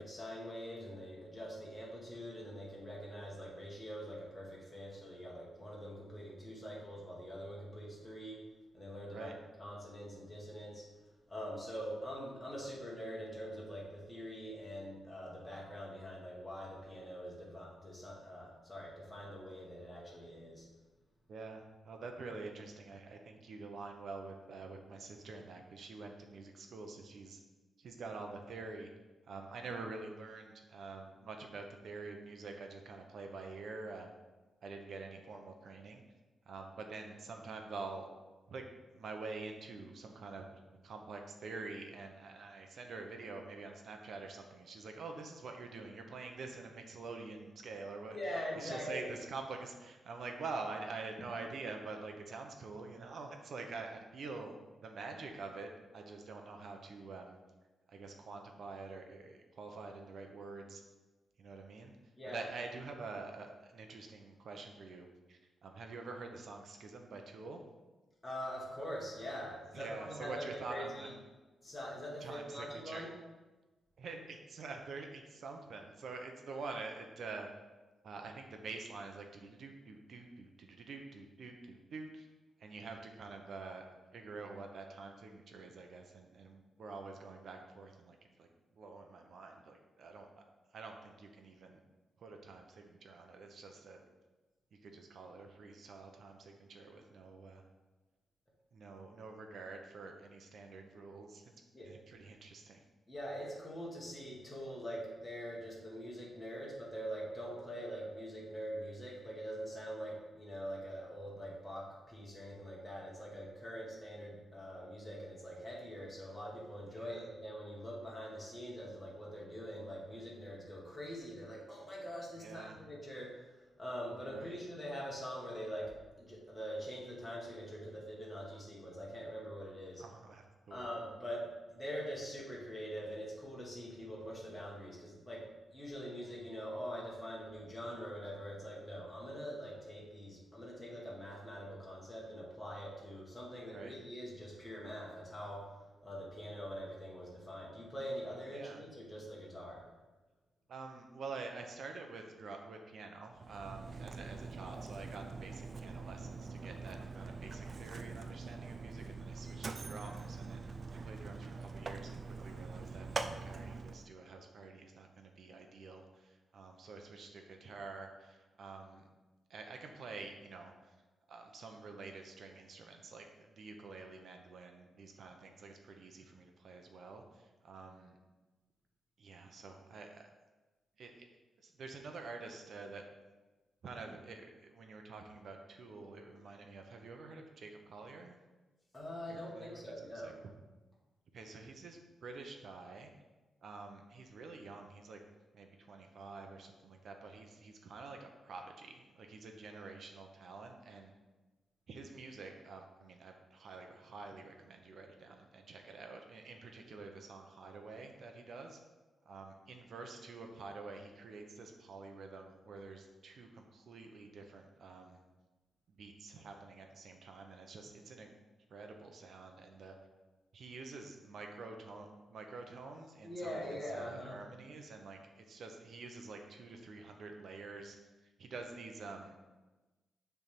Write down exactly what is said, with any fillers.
sine waves, and they adjust the amplitude, and then they can recognize like ratios, like a perfect fifth. So you got like one of them completing two cycles while the other one completes three, and they learned about right. consonance and dissonance. Um, so I'm I'm a super nerd in terms of like the theory and uh, the background behind like why the piano is devi uh, sorry defined the way that it actually is. Yeah, well, that's really interesting. I, I think you align well with uh, with my sister in that, because she went to music school, so she's she's got all the theory. Um, I never really learned um, much about the theory of music. I just kind of play by ear. Um, I didn't get any formal training, um, but then sometimes I'll click my way into some kind of complex theory, and, and I send her a video, maybe on Snapchat or something, and she's like, "Oh, this is what you're doing. You're playing this in a mixolydian scale, or what?" Yeah, exactly. She'll say this complex. I'm like, "Wow, I, I had no idea, but like it sounds cool, you know." It's like I, I feel the magic of it. I just don't know how to, um, I guess, quantify it or uh, qualify it in the right words. You know what I mean? But Yeah. I, I do have a, a an interesting question for you. Um, have you ever heard the song "Schism" by Tool? Uh, of course, yeah. Is that the one Yeah. that So had what's like your the thought on that? crazy? si- Is that the Time Fibonacci signature. one? It, it's uh, there. It's something. So it's the one. It, it uh, uh, I think the bass line is like do do do do do do do do do do do do do, and you have to kind of uh figure out what that time signature is, I guess. And and we're always going back and forth, and like it's like blowing my mind. Like I don't I don't think you can even put a time signature on it. It's just a you could just call it a freestyle time signature with no uh no no regard for any standard rules. It's Yeah. pretty interesting. Yeah, it's cool to see Tool like they're just the music nerds, but they're like don't play like music nerd music. Like it doesn't sound like, you know, like a old like Bach piece or anything like that. It's like a current standard uh, music, and it's like heavier, so a lot of people enjoy it. Yeah. But then when you look behind the scenes as to like what they're doing, like music nerds go crazy. They're like, "Oh my gosh, this time Yeah. signature." Um, but I'm pretty Right. sure they have a song where they like j the change the time signature to the Fibonacci sequence. I can't remember what it is. Oh, that's cool. Um, but they're just super creative, and it's cool to see people push the boundaries because, like, usually music, you know, oh, I define a new genre or whatever. It's like, no, I'm gonna like take these, I'm gonna take like a mathematical concept and apply it to something that Right. really is just pure math. That's how uh, the piano and everything was defined. Do you play any other Yeah. instruments or just the guitar? Um, well, I, I started with dru with piano um, as a, as a child, so I got the basic piano lessons to get that kind of basic theory and understanding of music, and then I switched to drums, and then I played drums for a couple of years and quickly realized that you know, carrying this to a house party is not going to be ideal. Um, so I switched to guitar. Um, I, I can play, you know, um, some related string instruments like the ukulele, mandolin, these kind of things. Like it's pretty easy for me to play as well. Um, yeah, so I, it, it there's another artist uh, that kind of it, it- when you were talking about Tool, it reminded me of. Have you ever heard of Jacob Collier? Uh, I You're don't familiar think with so. his music? No. Okay, so he's this British guy. Um, he's really young. He's like maybe twenty-five or something like that, but he's he's kind of like a prodigy. Like he's a generational talent, and his music, um, I mean, I would highly, highly recommend you write it down and, and check it out. In, in particular, the song Hideaway that he does. Um, in verse two of Hideaway, he creates this polyrhythm where there's two completely different um, beats happening at the same time, and it's just, it's an incredible sound. And the he uses microtone microtones in some Yeah, of his yeah. uh, Uh-huh. harmonies, and like it's just he uses like two to three hundred layers. He does these um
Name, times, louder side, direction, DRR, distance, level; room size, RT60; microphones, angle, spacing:
voice 1, 0.0-8.4 8.7-9.3 9.6-10.8 11.3-20.7 48.1-49.1 62.2-62.4 68.2-70.4 70.7-71.1 71.6-73.1 101.7-101.9 103.1-130.0 130.7-145.6 146.0-149.8 188.9-190.4 223.2-224.4, equal, 15° left, -4 dB, 1.7 m, -44 dB
voice 2, 21.3-27.4 27.8-28.9 29.3-34.2 34.6-36.0 36.5-38.1 38.5-38.6 38.9-40.5 40.8-48.2 48.6-54.5 54.8-57.4 57.9-60.8 61.4-61.9 62.3-67.6 69.7-71.1 72.2-73.1 74.0-77.5 78.0-82.3 82.6-88.5 88.8-90.3 90.7-91.8 92.2-94.0 94.7-97.6 98.7-101.5 101.8-102.8 117.0-117.3 122.4-122.8 124.3-124.6 130.0-130.9 143.7-143.9 148.4-148.8 150.7-169.1 169.5-170.7 171.3-178.2 179.2-180.3 181.0-181.3 181.6-183.0 183.8-188.4 189.3-190.3 191.3-193.1 193.6-195.2 195.5-201.1 201.9-208.8 209.2-215.2 215.9-218.3 218.7-220.0 220.5-228.0 228.4-229.4, right 3 dB, 55° right, 4 dB, 0.9 m, -47 dB
Mechanisms, 153.3-164.1, right 4 dB, 35° right, 0.3 m, -44 dB
6.9 x 3.5 x 6.0 m, 1.2 s
wide cardioid pair, 165°, 0 cm